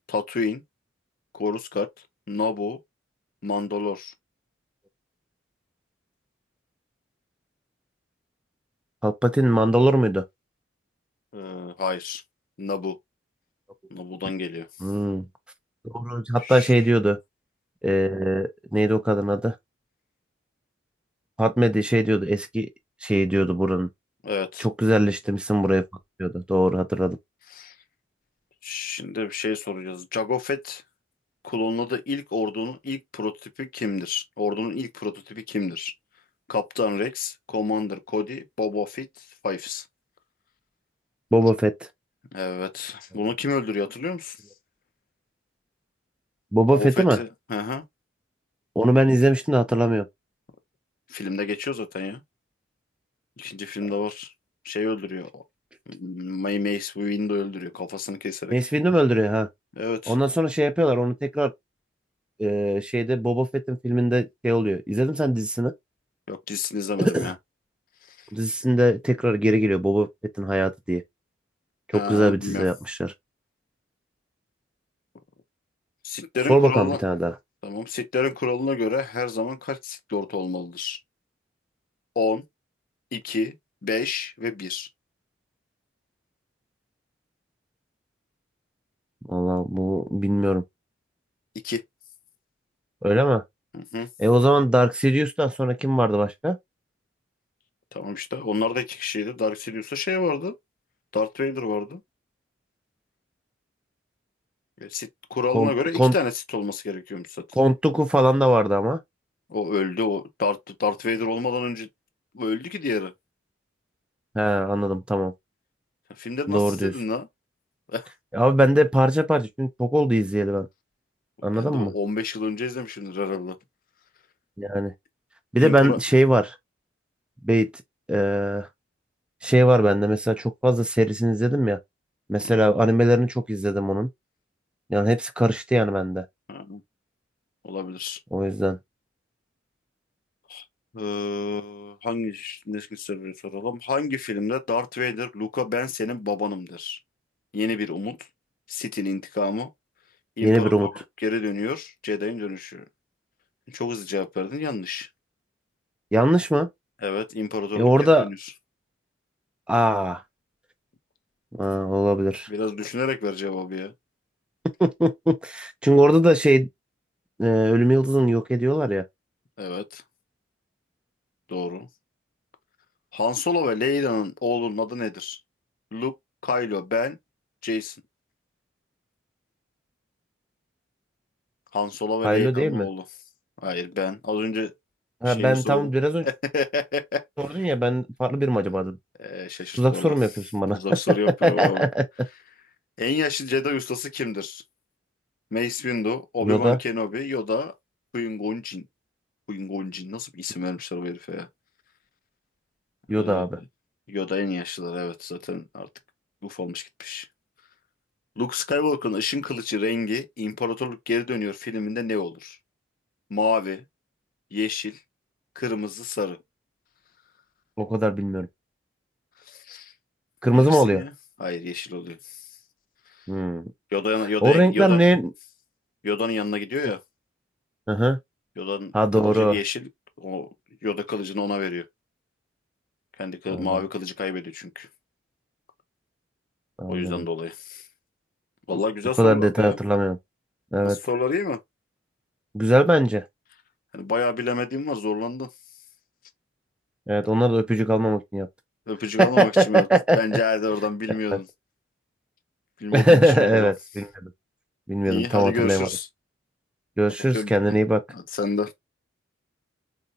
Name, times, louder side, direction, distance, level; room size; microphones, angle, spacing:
voice 1, 0.1-0.6 1.3-1.9 2.3-2.8 3.4-4.1 11.3-12.2 12.6-13.0 13.9-14.7 16.4-16.7 24.2-24.7 27.6-27.7 28.6-30.8 31.4-35.9 36.5-39.1 39.4-39.8 42.3-44.4 46.7-47.8 51.1-52.2 53.4-54.3 54.6-55.4 55.9-58.6 59.8-60.2 66.3-67.3 71.9-72.7 76.0-77.0 77.6-81.0 82.2-82.4 83.1-83.6 83.8-84.9 91.6-91.8 93.7-94.1 97.9-100.6 101.1-102.0 104.8-107.5 109.5-111.9 112.3-113.1 116.2-117.3 117.9-118.1 121.5-123.6 125.6-126.0 132.4-132.6 136.5-136.8 137.6-138.2 140.5-140.6 140.9-147.0 147.5-148.2 148.7-149.7 150.4-150.9 151.2-152.8 153.7-155.1 157.0-158.4 162.5-163.9 169.6-170.0 171.5-171.9 173.1-175.4 175.9-176.1 176.4-177.2 177.6-178.0 181.7-183.0 183.6-184.7 185.2-185.9 186.2-187.2 189.2-190.2 190.7-191.9 193.0-194.6 195.5-197.7 198.1-198.9 199.5-201.5 203.1-203.5 204.1-205.9 206.4-207.3 208.4-212.6 213.3-213.8 214.5-215.0 215.6-216.4 219.5-219.9 220.5-221.1 221.4-222.2 223.9-225.0 226.0-227.0 228.6-229.9 230.2-230.5 230.8-231.9 233.2-234.9 236.9-237.8 238.7-239.8 240.8-241.6 243.9-245.5 248.9-249.9 250.1-251.5 252.8-253.7 255.1-256.1 257.3-257.8 258.1-258.7, left 4 dB, 45° left, 0.5 m, -28 dB
voice 2, 9.0-10.2 14.8-15.2 15.9-17.2 17.8-19.5 21.4-22.7 23.0-23.9 24.6-25.8 26.2-27.2 41.3-41.7 46.5-47.2 48.8-50.1 58.5-59.5 60.1-61.5 62.4-65.7 67.1-67.3 68.3-70.1 70.4-71.0 71.9-73.1 76.5-77.3 89.3-90.6 93.0-93.4 94.2-96.6 105.5-105.7 106.0-106.1 107.6-109.0 114.4-115.3 116.5-116.9 118.3-120.7 121.4-121.9 124.6-124.9 125.5-126.6 127.4-127.7 128.1-128.7 129.4-131.8 132.3-134.1 134.9-136.2 138.3-138.8 150.4-150.9 156.1-156.7 157.8-158.3 159.7-160.2 161.6-162.5 164.8-166.7 167.4-169.0 182.2-182.9 185.2-186.3 187.4-189.0 189.7-190.8 191.4-192.0 196.4-196.8 203.1-203.6 217.8-218.5 220.4-221.0 223.3-223.7 224.4-225.3 227.9-228.2 228.9-229.6 233.5-233.8 236.8-237.2 239.2-240.2 240.7-241.0 242.5-243.2 247.1-248.5 249.2-250.2 251.3-251.4 252.9-254.3 254.9-255.9 257.0-258.0, equal, 5° right, 0.4 m, -21 dB
3.8 x 2.1 x 2.6 m
head